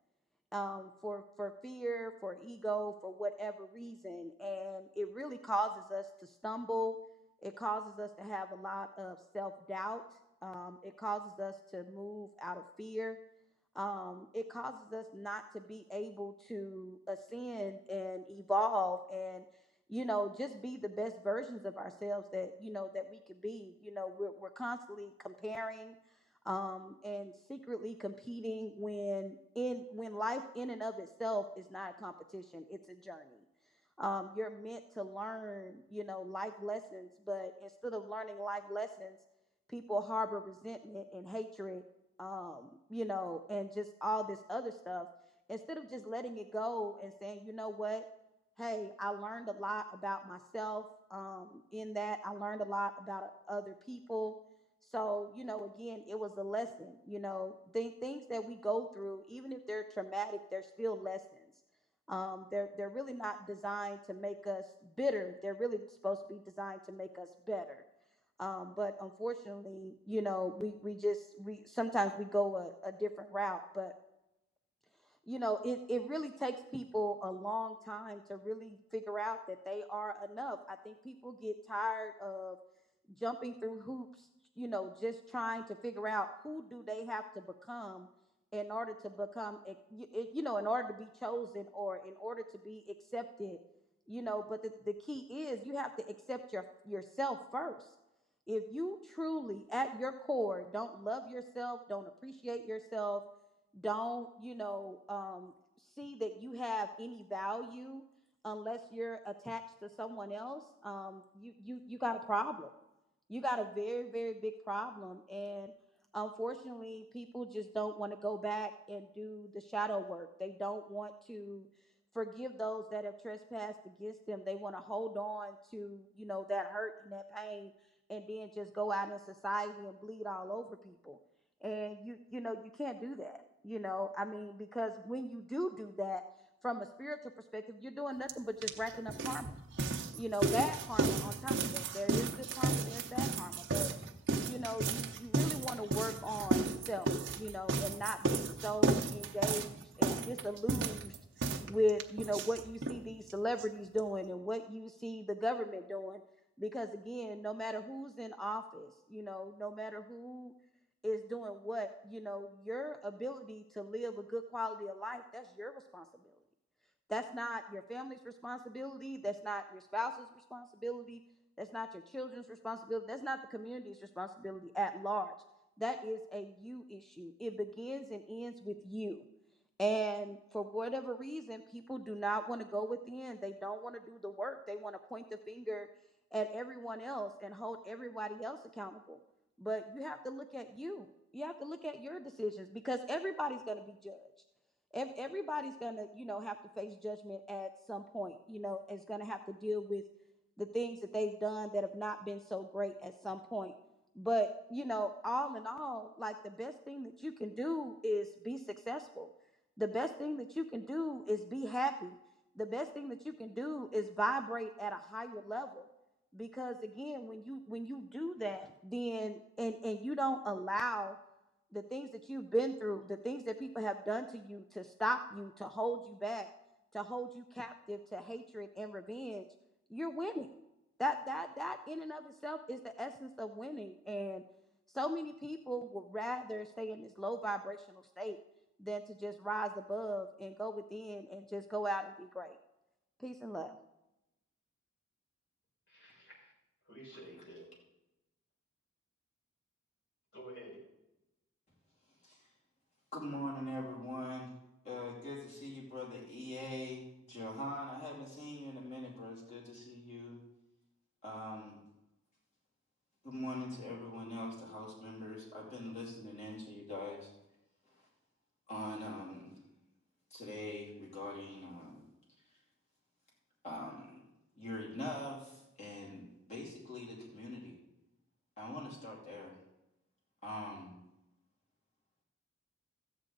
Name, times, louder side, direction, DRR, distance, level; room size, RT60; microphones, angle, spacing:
voice 1, 0.5-7.0 7.4-10.0 10.4-13.2 13.7-19.4 19.9-26.0 26.4-33.4 34.0-39.2 39.7-41.8 42.2-45.1 45.5-48.0 48.6-50.8 51.1-54.3 54.9-61.4 62.1-67.8 68.4-73.9 75.3-82.6 83.2-84.3 84.6-88.1 88.5-93.6 94.1-97.9 98.5-103.2 103.7-105.5 106.0-108.0 108.4-112.7 113.3-115.7 116.1-121.7 122.1-127.7 128.1-131.2 131.6-136.2 136.6-139.5 140.1-143.9 144.4-151.2 151.7-156.2 156.6-160.5 161.0-166.0 167.1-171.2 171.6-175.3 175.8-179.2 179.8-185.9 186.3-189.2 189.6-191.1 191.3-194.3 194.9-200.0 200.6-203.7 204.2-209.3 209.8-212.1 212.6-215.9 216.3-221.2 221.7-226.5 226.9-229.5 229.9-230.5 231.0-234.4 234.9-238.4 238.8-242.6 243.2-243.8, equal, ahead, 6 dB, 0.3 m, -39 dB
sound 1, 138.3-138.4 138.6-153.0 153.3-153.4 153.6-153.7 154.0-154.1, right 3 dB, 60° right, 0.8 m, -34 dB
voice 2, 245.9-246.5 246.8-247.7 250.3-250.9, right 1 dB, 65° left, -4 dB, 4.8 m, -51 dB
voice 3, 253.1-254.5 254.8-260.4 261.2-261.8 263.2-267.3 267.9-268.1 268.7-269.6 270.3-272.0 273.6-274.2 274.6-277.8 278.6-279.5 280.4-280.9, left 1 dB, 35° left, -4 dB, 2.7 m, -44 dB
14.0 x 8.4 x 3.8 m, 0.90 s
head